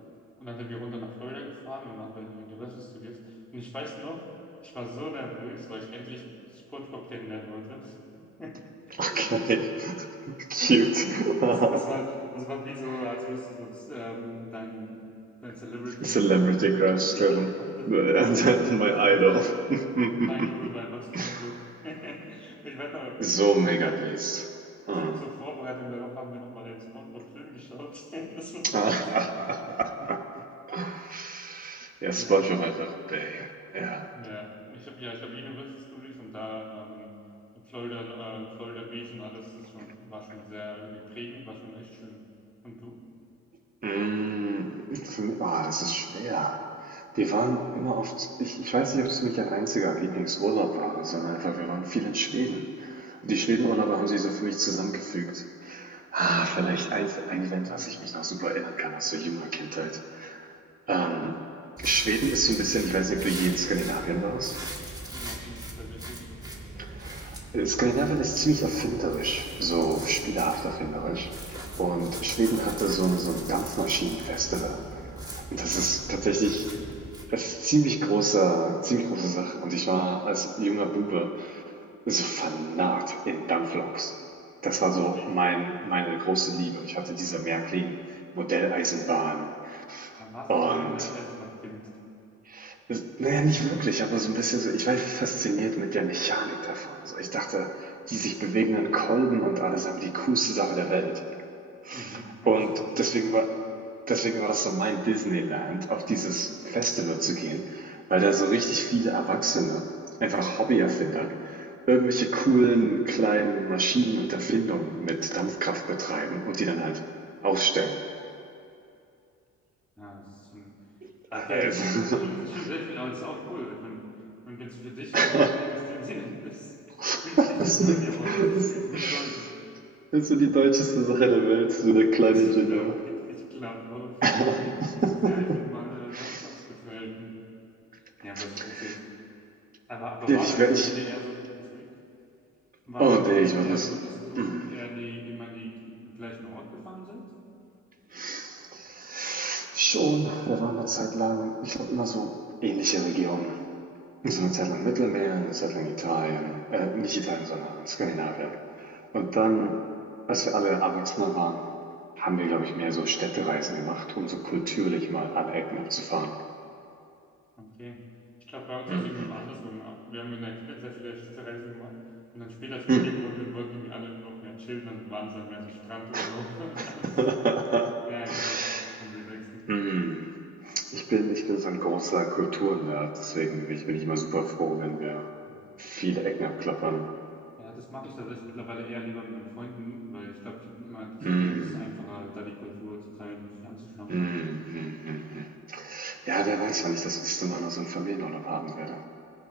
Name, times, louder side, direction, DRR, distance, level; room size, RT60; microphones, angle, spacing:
voice 1, 0.4-4.3 4.6-8.7 9.0-9.5 10.6-10.7 11.0-15.0 15.4-16.3 16.6-17.9 18.2-19.5 20.1-23.2 23.6-24.0 24.9-29.0 32.1-32.5 34.1-37.1 37.5-42.3 42.6-43.0 57.6-57.9 61.1-61.3 65.1-66.3 72.0-72.2 75.5-76.8 84.6-85.3 90.1-91.9 101.9-103.5 120.0-120.8 121.3-124.1 124.5-126.7 127.2-129.5 132.2-137.4 138.2-139.0 139.9-141.9 142.9-147.3 154.2-154.6 167.6-168.0 168.5-172.0 172.3-177.2 178.0-178.6 179.0-179.7 185.5-185.7 187.6-194.2, equal, 5° left, -2 dB, 2.5 m, -39 dB
voice 2, 9.0-11.8 16.0-17.5 17.9-20.5 21.1-21.6 23.2-24.5 24.9-25.2 28.6-30.4 30.7-34.1 43.8-60.5 60.9-61.4 61.8-64.6 66.8-76.7 77.3-81.6 82.1-84.1 84.6-90.2 90.5-91.1 92.5-101.1 101.8-103.5 104.1-109.9 110.2-117.0 117.4-118.0 121.3-122.2 125.1-125.5 127.0-128.7 128.9-129.4 130.1-133.0 134.2-135.6 136.1-136.5 138.3-139.0 140.3-140.9 143.0-143.9 144.4-144.8 148.1-152.3 152.6-153.7 154.2-159.8 160.3-161.7 162.2-166.4 168.9-169.3 172.9-173.1 176.1-176.3 176.8-177.9 178.3-179.0 179.7-180.4 180.6-185.3 185.8-187.1 191.2-191.8 194.1-199.0, right 3 dB, 30° right, 6 dB, 1.2 m, -27 dB
sound 1, 61.8-77.2, right 1 dB, 10° right, 1.8 m, -40 dB
19.0 x 6.9 x 5.1 m, 2.6 s
cardioid pair, 90°, 30 cm